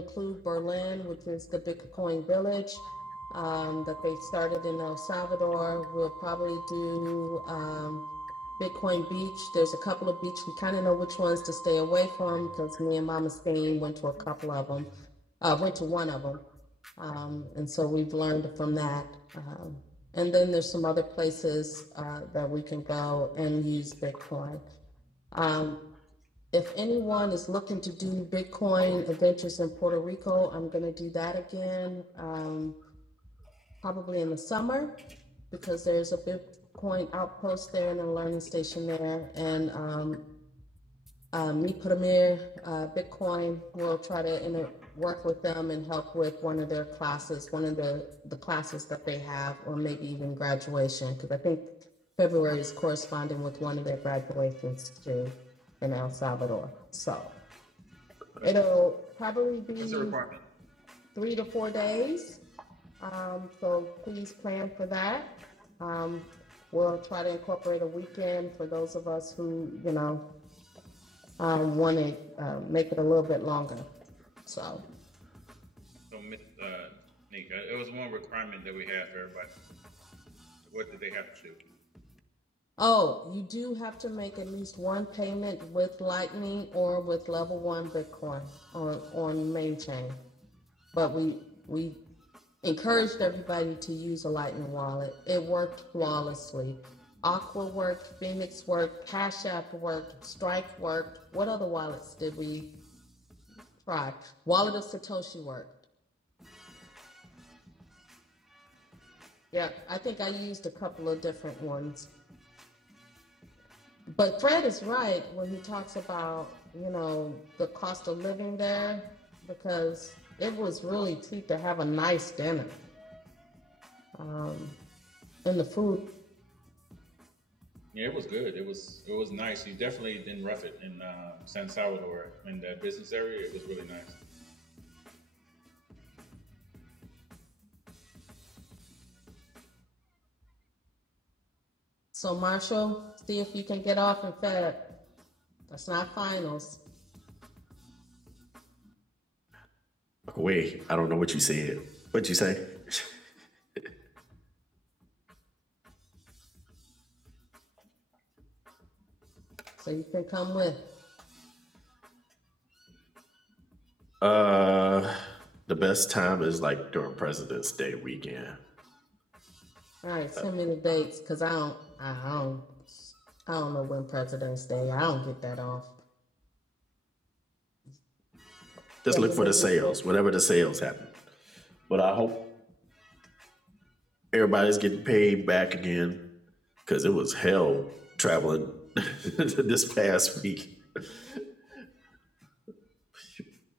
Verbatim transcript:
include Berlin, which is the Bitcoin village um, that they started in El Salvador. We'll probably do um, Bitcoin Beach. There's a couple of beaches. We kind of know which ones to stay away from because me and Mama Stain went to a couple of them, uh, went to one of them. Um, and so we've learned from that. Um, and then there's some other places uh, that we can go and use Bitcoin. Um, if anyone is looking to do Bitcoin adventures in Puerto Rico, I'm going to do that again, um, probably in the summer, because there's a Bitcoin outpost there and a learning station there. And um, uh, Mi Premier uh, Bitcoin will try to inter work with them and help with one of their classes, one of the, the classes that they have, or maybe even graduation, because I think February is corresponding with one of their graduations too in El Salvador. So it'll probably be three to four days. Um, so please plan for that. Um, we'll try to incorporate a weekend for those of us who, you know, um, want to uh, make it a little bit longer. So, so Miz Uh, Nika, it was one requirement that we had for everybody. What did they have to do? Oh, you do have to make at least one payment with Lightning or with Level One Bitcoin on on main chain. But we we encouraged everybody to use a Lightning wallet. It worked flawlessly. Aqua worked, Phoenix worked, Cash App worked, Strike worked. What other wallets did we try? Wallet of Satoshi worked. Yeah, I think I used a couple of different ones. But Fred is right when he talks about, you know, the cost of living there, because it was really cheap to have a nice dinner. Um, and the food. Yeah, it was good. It was it was nice. You definitely didn't rough it in uh, San Salvador. In that business area, it was really nice. So Marshall, see if you can get off in Fed. That's not finals. Wait, I don't know what you said. What'd you say? So you can come with. Uh, the best time is like during President's Day weekend. All right, send me the dates, cause I don't, I don't, I don't know when President's Day. I don't get that off. Just look for the sales, whenever the sales happen. But I hope everybody's getting paid back again, because it was hell traveling this past week.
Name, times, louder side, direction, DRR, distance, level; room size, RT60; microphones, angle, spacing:
voice 1, 0.0-2.8 3.3-8.0 8.6-14.9 15.4-16.4 17.0-19.1 19.3-19.8 20.1-24.6 25.3-25.8 26.5-32.7 33.8-34.9 35.5-36.4 36.8-40.2 41.3-44.7 45.0-51.6 52.2-55.4 55.8-57.2 58.4-60.1 61.2-62.4 63.0-65.3 65.8-66.2 66.7-70.2 71.4-73.9 74.5-74.8 82.8-90.2 90.9-91.4 91.7-91.9 92.6-95.7 95.9-96.8 97.2-101.0 101.3-102.6 103.9-105.6 109.5-112.0 114.2-119.0 119.5-120.1 120.4-122.7 124.2-124.7 125.4-126.0 142.1-143.0 143.3-144.7 145.7-146.7 159.8-160.8 170.0-172.6 172.9-173.1 173.5-175.9 179.1-179.9, left 1 dB, 20° left, 7 dB, 0.8 m, -31 dB
Organ, 2.7-13.5, right 3 dB, 80° right, 2.9 m, -42 dB
voice 2, 59.8-60.4 76.1-76.9 77.3-79.5 80.7-81.6 127.9-134.1, right 2 dB, 40° right, 8 dB, 1.3 m, -37 dB
voice 3, 106.5-107.1 123.0-123.2 150.3-151.8 152.1-153.2 164.2-168.6 170.3-170.5 178.5-181.1 181.5-181.6 181.9-182.4 184.3-186.2 186.9-187.8 188.2-188.7 188.9-190.7 190.9-191.4 191.7-191.8 193.1-193.3, equal, ahead, 4 dB, 1.5 m, -27 dB
19.5 x 13.5 x 4.9 m, 0.80 s
head